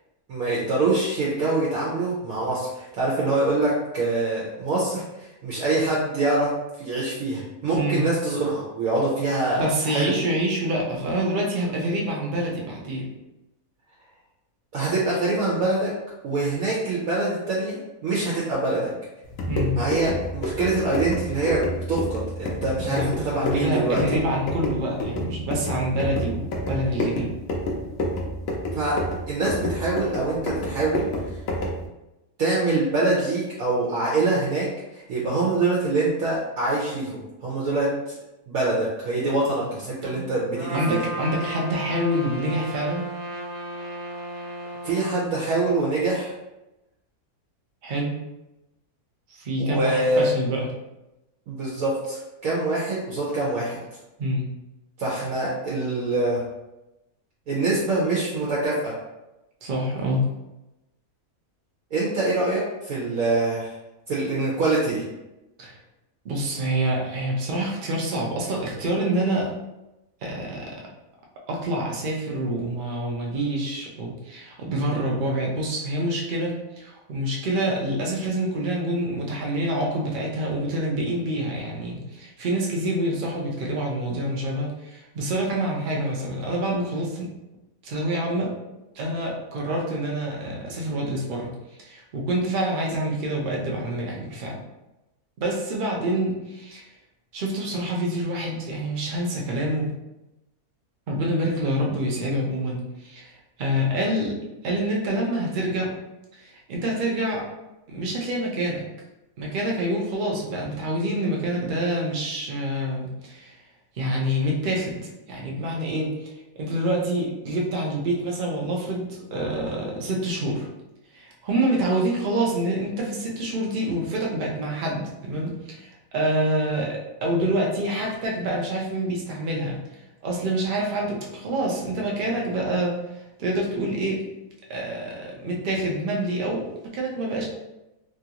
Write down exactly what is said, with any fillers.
ما يقدروش يرجعوا يتعاملوا مع مصر. تعرف اللي هو يقول لك آه، مصر مش اي حد يعرف يعيش فيها، ممكن ناس امم. تزورها ويقعدوا فيها بس يعيشوا حلو. يعيشوا لأ، فأنا دلوقتي هبقى غريب عن بلدي بعدين. هتبقى غريب عن بلدك، وهناك البلد التانية مش هتبقى بلدك. ما امم. هي مشكلة الايدنتي اللي هي بتفقد، انت مش عارف انت تبع مين وكده هبقى غريب دلوقتي. عن كله بقى، يعني مش بس عن بلدي وبلدي غريب. فالناس بتحاول او انت بتحاول تعمل بلد ليك او عائلة هناك، يبقى هم دولت اللي انت عايش فيهم، هم دولت بلدك، هي دي وطنك، الحتة اللي انت بتيجي عندك فيها. عندك حد حاول ونجح فعلا؟ في حد حاول ونجح. حلو. في كام واحد فشل بقى؟ وبالظبط كام واحد قصاد كام واحد. امم. فاحنا ال... النسبة مش متكافئة. صح اه. انت ايه رأيك في ال في الانكواليتي دي؟ بص، هي هي بصراحة اختيار صعب أصلا، اختيار إن أنا آه، أطلع أسافر وما وما أجيش أو أتغرب وأبعد. بص، هي مشكلة، ومشكلة للأسف لازم كلنا نكون متحملين العواقب بتاعتها ومتنبئين بيها يعني. في ناس كتير بينصحوا بيتكلموا عن مواضيع مشابهة. بس أقول لك أنا عن حاجة مثلا، أنا بعد ما خلصت ثانوية عامة أنا قررت إن أنا آه، أسافر وأدرس بره، وكنت فعلا عايز أعمل كده وبقدم على المنح بالفعل. بس بعدين شفت بصراحة فيديو الواحد يعني مش هنسى كلامه، ربنا يبارك له يا رب ويسعده عموما. آه قال قال إن أنت لما هترجع، أنت هترجع مش هتلاقي مكانك. مكانك هيكون خلاص بقى متعودين إن مكانك ده مش آه يعني متاخد. يعني بمعنى إيه؟ أنت دلوقتي غبت عن البيت مثلا ولنفرض آه ست شهور، هم متعودين خلاص إن أنت في الست شهور دي غرفتك بقت مع حد، تمام؟ آه، او دلوقتي حاجتك بقى مش عارف مين بيستعملها، اصل مش عارف عندك، خلاص انت مكانك بقى تقدر تقول ايه، آه، متاخد مملي، او مكانك ما بقاش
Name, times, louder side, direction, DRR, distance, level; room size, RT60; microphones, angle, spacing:
voice 1, 0.3-6.5 6.8-10.2 14.7-15.9 16.2-18.9 19.7-24.0 28.7-29.0 29.3-31.1 32.4-34.7 34.9-38.2 38.5-41.0 44.8-46.3 49.6-50.3 51.5-53.8 55.0-56.4 57.5-58.9 61.9-63.7 64.1-65.0, right 2 dB, 70° right, -5 dB, 1.1 m, -24 dB
voice 2, 7.7-8.0 9.6-13.0 19.5-19.7 22.8-23.1 23.4-27.3 40.0-40.1 40.7-43.0 47.8-48.1 49.3-50.7 54.2-54.4 59.6-60.2 65.6-65.8 66.2-69.5 70.2-70.7 71.5-87.3 87.8-88.5 88.9-91.5 91.8-94.6 95.4-96.8 97.3-99.9 101.1-104.3 104.6-105.9 106.3-107.4 107.9-108.8 109.4-113.6 114.0-115.0 115.3-116.1 116.6-120.7 121.1-129.8 130.2-132.9 133.4-134.2 134.7-136.7 136.9-137.4, right 1 dB, 50° right, -2 dB, 0.6 m, -26 dB
sound 1, 19.2-31.9, left 1 dB, 70° left, 0.9 m, -29 dB
Trumpet, 40.5-45.1, right 1 dB, 35° left, 0.4 m, -34 dB
3.1 x 2.5 x 2.8 m, 0.95 s
omnidirectional pair, 1.6 m